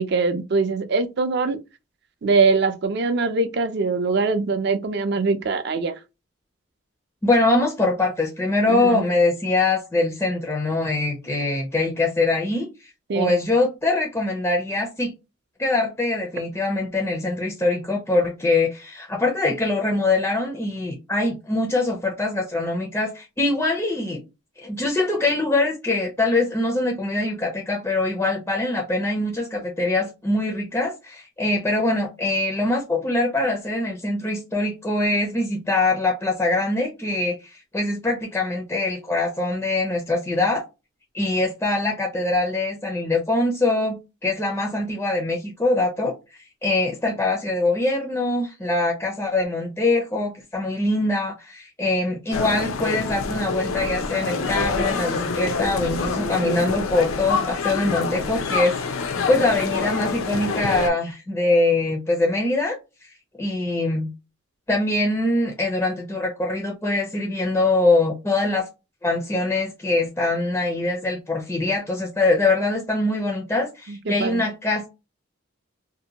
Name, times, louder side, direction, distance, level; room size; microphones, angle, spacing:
voice 1, 0.0-1.6 2.2-6.0 8.7-9.0 13.1-13.3 73.9-74.4, right 4 dB, 50° right, 0.4 m, -22 dB
voice 2, 7.2-15.1 15.6-24.2 24.6-40.6 41.1-46.1 46.6-58.8 59.0-63.1 63.4-64.1 64.7-68.7 69.0-74.9, left 2 dB, 10° left, 0.4 m, -23 dB
sound 1, 52.3-60.9, left 4 dB, 80° left, 0.5 m, -26 dB
2.6 x 2.1 x 2.8 m
head